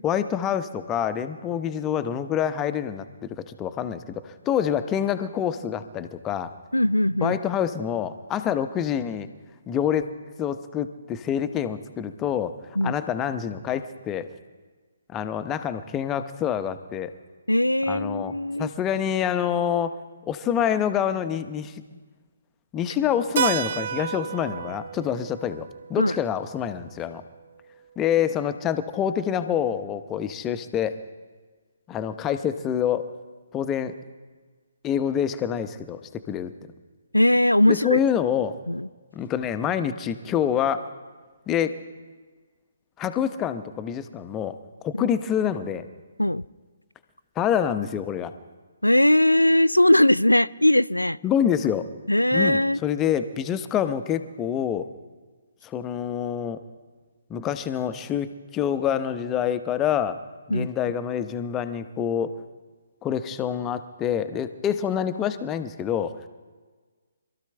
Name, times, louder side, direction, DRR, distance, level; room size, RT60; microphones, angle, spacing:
voice 1, 0.0-6.5 7.2-9.3 9.7-10.1 10.4-12.6 12.8-14.3 15.1-17.1 17.9-20.0 20.3-22.0 22.7-27.2 28.0-31.0 31.9-33.1 33.5-34.0 34.8-36.5 37.7-38.6 39.1-40.9 41.5-41.7 43.0-44.6 44.8-45.9 47.4-48.3 51.2-51.9 52.3-54.9 55.6-56.6 57.3-60.2 60.5-62.3 63.0-66.1, left 9 dB, 15° left, 11 dB, 0.8 m, -26 dB
voice 2, 6.7-7.4 12.8-12.9 17.5-18.7 26.0-26.1 37.1-38.0 38.7-38.9 46.2-46.4 48.8-51.2 52.1-52.8 60.5-60.7, left 1 dB, 85° left, 20 dB, 0.3 m, -20 dB
Keyboard (musical), 23.4-27.8, right 8 dB, 40° right, 0.3 m, -32 dB
26.0 x 13.5 x 3.4 m, 1.4 s
figure-of-eight pair, 135°, 0 cm